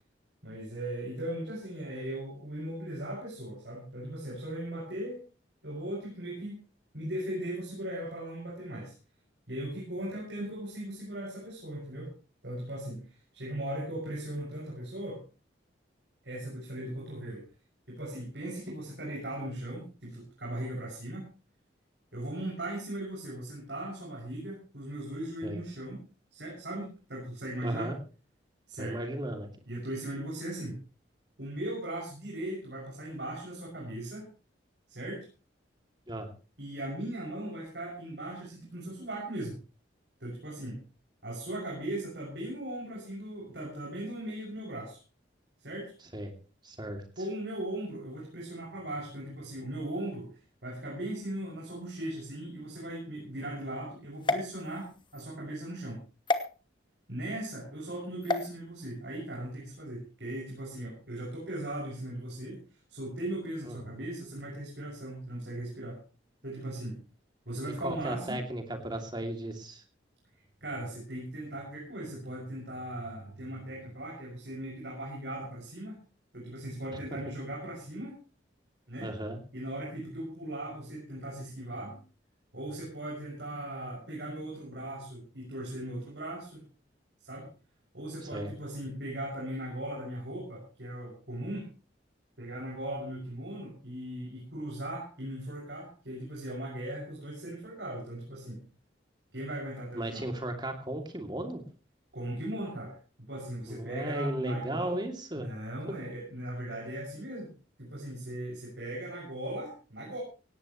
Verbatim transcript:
Mas é, então é muito assim, é eu, eu imobilizar a pessoa, sabe? Então, tipo assim, a pessoa vai me bater, eu vou, tipo, meio que me defender, vou segurar ela para ela não me bater mais. E aí o que conta é o tempo que eu consigo segurar essa pessoa, entendeu? Então, tipo assim, chega uma hora que eu pressiono tanto a pessoa, essa que eu te falei do cotovelo. Tipo assim, pense que você está deitado no chão, tipo, com a barriga para cima. Eu vou montar em cima de você, vou sentar na sua barriga, com os meus dois joelhos no Sim. chão, certo? Sabe? Tá, consegue imaginar? Aham. Tô Certo. imaginando aqui. E eu tô em cima de você assim. O meu braço direito vai passar embaixo da sua cabeça, certo? Ah, E a minha mão vai ficar embaixo, assim, tipo, no seu sovaco mesmo. Então, tipo assim, a sua cabeça tá bem no ombro, assim, do, tá, tá bem no meio do meu braço, certo? sei. Com Certo. o meu ombro, eu vou te pressionar para baixo. Então, tipo assim, o meu ombro vai ficar bem assim no- na sua bochecha, assim, e você vai me virar de lado. Eu vou pressionar a sua cabeça no chão. Nessa, eu solto meu peso em cima de você. Aí, cara, não tem o que se fazer. Porque aí, tipo assim, ó, eu já tô pesado em cima de você, soltei meu peso na sua Uhum. cabeça, você não vai ter respiração, você não consegue respirar. Então, tipo assim, você vai E ficar o qual que é a máximo. técnica para sair disso? Cara, você tem que tentar qualquer coisa. Você pode tentar. Tem uma técnica lá que é você meio que dar barrigada pra cima. Então, tipo assim, você pode tentar me jogar pra cima, né? Aham. E na hora que tipo, eu pular, você tentar se esquivar. Ou você pode tentar pegar meu outro braço e torcer meu outro braço, sabe? Ou você pode, tipo Sei. assim, pegar também na gola da minha roupa, que é o comum, pegar na gola do meu kimono e, e cruzar e me enforcar, que aí, tipo assim, é uma guerra com os dois serem enforcados. Então, tipo assim, quem vai aguentar até o Mas te final? enforcar com o kimono? Com o kimono, cara. Tipo assim, você Não pega é na, na ilegal gola. isso? Não, é, na verdade é assim mesmo. Tipo assim, você, você pega na gola, na gola.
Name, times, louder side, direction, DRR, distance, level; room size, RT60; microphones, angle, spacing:
voice 1, 0.4-5.3 5.6-6.6 6.9-8.9 9.5-12.1 12.4-15.2 16.2-17.4 17.9-21.3 22.1-26.0 26.3-27.9 28.7-29.0 29.7-30.7 31.4-34.3 34.9-35.3 36.6-39.5 40.2-40.8 41.2-45.0 45.6-45.9 47.2-50.3 50.6-56.0 57.1-62.6 62.9-66.0 66.4-67.0 67.4-68.4 70.6-76.0 76.3-78.1 78.9-79.1 79.5-82.0 82.5-86.6 87.2-87.5 87.9-91.7 92.4-98.6 99.3-100.3 102.1-103.0 103.3-105.0 105.3-107.5 107.8-110.2, right 1 dB, 65° right, -4 dB, 6.7 m, -38 dB
voice 2, 27.6-28.0 28.8-29.5 36.1-36.3 46.1-46.3 46.6-47.0 63.6-64.0 67.8-69.8 77.1-77.2 79.0-79.4 88.2-88.5 99.9-101.6 103.7-105.5 105.9-106.0, right 1 dB, 25° right, 5 dB, 2.8 m, -35 dB
sound 1, 54.2-55.2 56.3-56.4 58.2-58.5, left 2 dB, 25° left, 1.1 m, -31 dB
17.5 x 17.5 x 3.2 m, 0.34 s
head